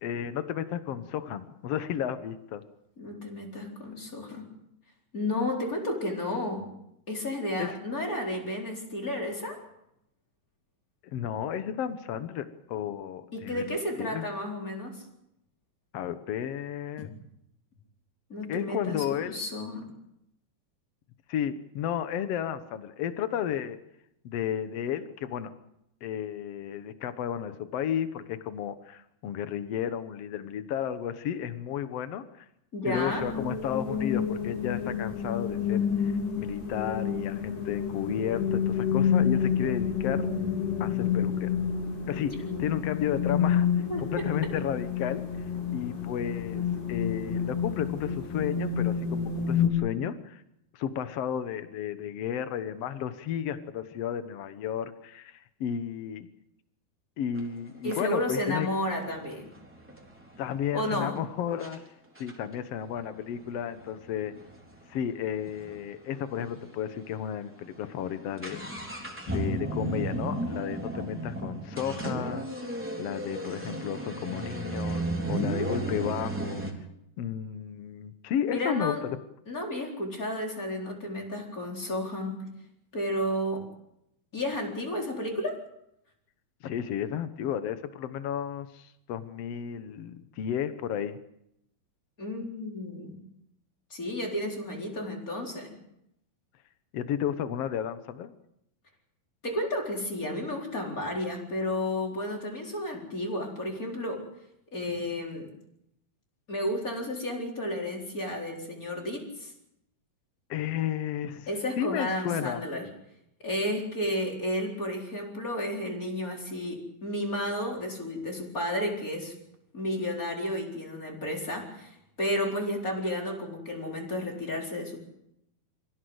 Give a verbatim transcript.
Eh, no te metas con Sohan, no sé si la has visto. No te metas con Sohan. No, te cuento que no. Esa es de... Es, ¿No era de Ben Stiller esa? no, es de Adam Sandler o ¿Y de que- de qué Ben se Stiller. trata más o menos? A ver, No te es metas cuando con él, Sohan. sí, no, es de Adam Sandler. Eh, trata de, de, de él que, bueno, eh, escapa bueno, de su país porque es como un guerrillero, un líder militar, algo así, es muy bueno. Y luego se ¿Ya? va como a Estados Unidos porque él ya está cansado de ser militar y agente encubierto y todas esas cosas, y él se quiere dedicar a ser peluquero. Así, tiene un cambio de trama completamente radical y pues eh, lo cumple, cumple su sueño, pero así como cumple su sueño, su pasado de, de- de guerra y demás lo sigue hasta la ciudad de Nueva York y, y, y Y bueno, seguro se pues tiene, enamora también. también ¿O se no? enamora, sí, también se enamora en la película, entonces sí, eh, esa por ejemplo te puedo decir que es una de mis películas favoritas de, de, de comedia, ¿no? La de No te metas con Sohan, la de por ejemplo Son como niños, o la de Golpe Bajo. Mm, sí, Mira, esa me gusta. no, no había escuchado esa de No te metas con Sohan, pero... ¿Y es antigua esa película? Sí, sí, esa es antigua, debe ser por lo menos dos mil diez por ahí. Mm, sí, ya tiene sus añitos entonces. ¿Y a ti te gusta alguna de Adam Sandler? Te cuento que sí, a mí me gustan varias, pero bueno, también son antiguas. Por ejemplo, eh, me gusta, no sé si has visto La herencia del señor Deeds. Eh, Esa es sí con me Adam suena. Sandler. Es que él, por ejemplo, es el niño así mimado de su, de su padre, que es millonario y tiene una empresa, pero pues ya está llegando como que el momento de retirarse de su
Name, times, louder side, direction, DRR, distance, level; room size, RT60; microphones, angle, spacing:
voice 1, 0.0-2.6 7.6-7.8 11.0-14.2 15.9-17.1 18.5-19.4 21.3-23.8 24.2-25.5 26.0-32.4 32.8-40.3 40.8-41.6 42.1-43.7 44.0-45.2 45.7-50.4 50.7-56.3 57.2-58.7 60.4-61.8 62.2-64.3 64.9-68.7 69.0-72.5 73.0-76.6 77.2-79.2 86.6-91.2 96.9-98.3 110.5-111.5 111.8-112.6, left 9 dB, 80° left, 11 dB, 1.4 m, -33 dB
voice 2, 3.0-4.5 5.1-6.7 7.1-9.6 13.3-15.0 17.0-17.1 18.3-19.8 32.7-33.3 43.9-44.3 57.8-59.5 60.7-61.2 78.5-79.0 79.5-82.4 82.9-83.6 84.3-85.6 92.2-93.2 93.9-95.8 99.4-104.2 104.7-105.5 106.5-109.5 111.5-112.8 113.4-119.3 119.7-125.0, left 1 dB, 20° left, 0 dB, 4.3 m, -32 dB
sound 1, 32.9-49.7, left 7 dB, 55° left, 4.7 m, -29 dB
sound 2, 57.3-57.5 57.9-60.6 61.2-61.3 61.6-61.8 62.2-65.8 66.1-66.2 66.4-66.5 67.1-67.3 67.6-76.7, right 1 dB, 5° right, 3.6 m, -34 dB
26.0 x 16.5 x 8.0 m, 0.81 s
omnidirectional pair, 4.6 m